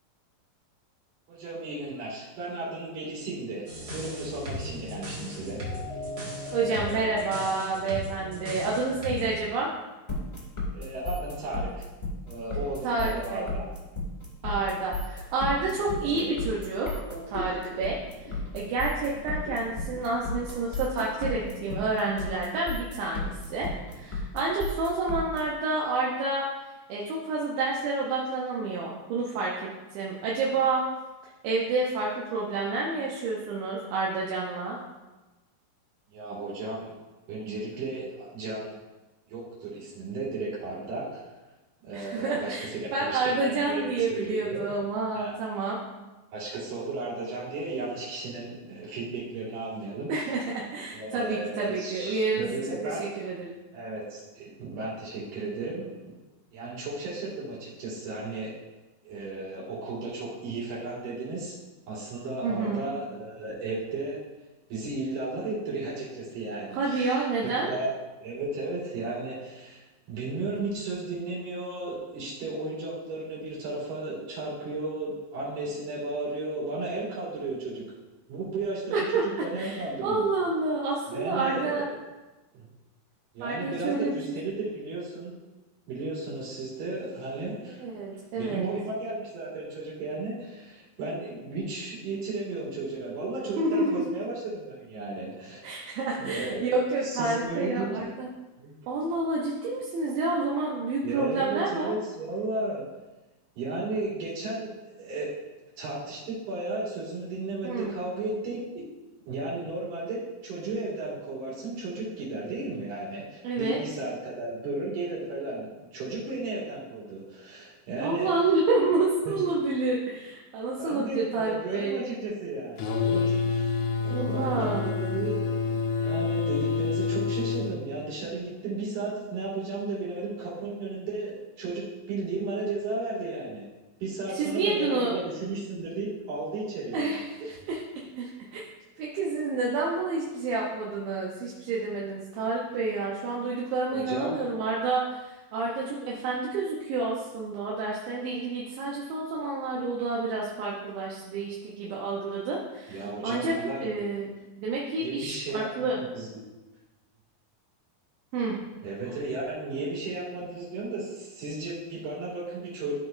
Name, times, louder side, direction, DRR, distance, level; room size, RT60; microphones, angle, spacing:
voice 1, 1.3-5.6 10.7-11.7 12.3-13.7 16.0-16.3 36.1-36.9 37.3-38.7 39.3-41.2 41.8-44.6 45.1-45.3 46.3-50.4 50.9-53.1 53.7-56.1 56.5-58.5 59.0-61.6 61.9-64.2 64.7-67.9 68.2-77.8 78.3-80.2 81.1-81.9 82.5-82.7 83.3-85.4 85.9-87.8 88.4-95.8 96.2-96.7 97.0-98.1 98.6-98.7 101.0-102.8 103.6-105.4 105.8-108.8 109.3-118.3 119.2-119.4 120.8-123.7 124.0-133.7 134.0-137.1 137.4-137.6 143.9-144.5 152.9-153.9 155.0-156.5 158.8-162.9, right 2 dB, 60° right, -6 dB, 3.7 m, -34 dB
sound 1, 3.6-9.3, left 1 dB, 35° right, 1.7 m, -36 dB
voice 2, 6.5-9.7 12.8-13.5 14.4-16.9 17.3-23.7 23.9-30.9 31.4-34.8 41.9-45.8 50.1-53.6 62.4-62.9 66.7-67.7 78.9-81.9 83.4-84.4 87.8-88.7 93.2-94.1 95.6-98.3 98.9-101.9 107.6-107.9 113.4-113.8 118.0-122.0 124.1-124.9 134.3-135.2 136.9-137.8 138.2-138.6 139.0-154.3 154.6-156.0 158.3-158.7, right 3 dB, 80° right, -3 dB, 2.7 m, -29 dB
sound 2, 10.1-25.4, left 2 dB, 15° left, 1.6 m, -33 dB
sound 3, 122.8-127.7, left 5 dB, 75° left, 1.9 m, -27 dB
13.5 x 4.8 x 2.6 m, 1.1 s
omnidirectional pair, 4.2 m